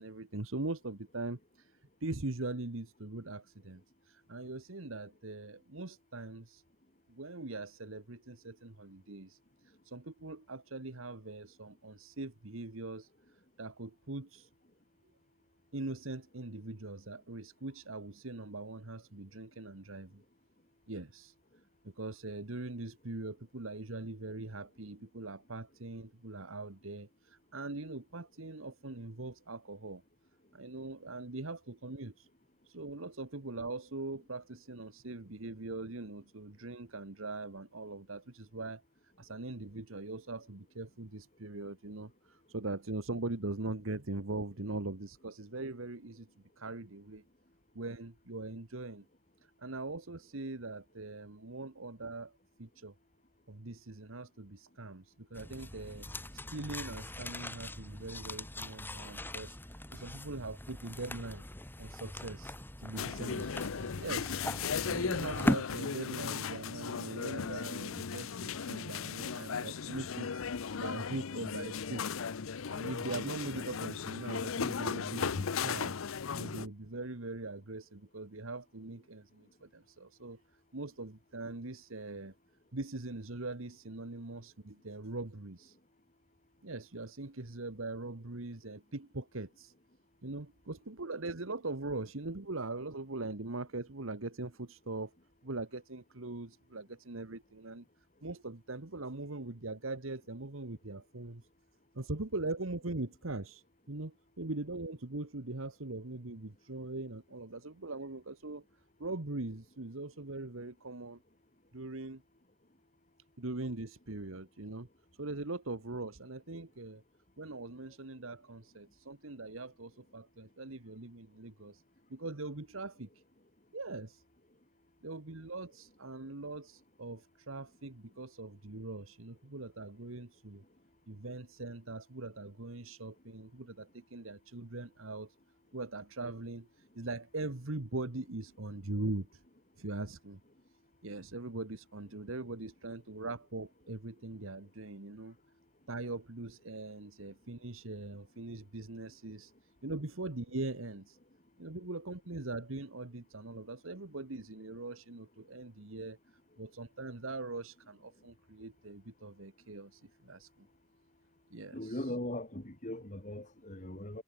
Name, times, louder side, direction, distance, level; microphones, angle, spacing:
voice 1, 0.0-6.6 7.1-9.4 9.6-13.1 13.6-14.5 15.7-20.2 20.9-21.3 21.8-30.0 30.5-32.3 32.7-38.8 39.2-46.3 46.6-47.2 47.7-49.0 49.4-52.3 52.6-52.9 53.5-56.1 56.3-59.6 59.9-61.4 61.8-63.5 64.0-64.4 64.9-70.4 70.7-72.0 72.7-76.0 76.3-80.4 80.7-82.3 82.7-85.8 86.6-89.7 90.2-95.1 95.4-97.8 98.2-101.4 101.9-108.6 109.0-111.2 111.7-112.2 113.4-114.9 115.2-117.0 117.4-121.8 122.1-123.1 123.7-124.2 125.0-130.6 131.1-135.3 135.7-139.4 139.8-140.4 141.0-145.3 145.9-149.5 149.8-151.2 151.6-156.2 156.6-160.5 161.5-162.1, right 2 dB, 75° right, 1.6 m, -41 dB
sound 1, 55.3-65.6, left 1 dB, 10° left, 2.2 m, -39 dB
sound 2, 63.0-76.7, left 6 dB, 75° left, 0.6 m, -37 dB
voice 2, 161.7-164.2, left 1 dB, 35° left, 3.4 m, -40 dB
head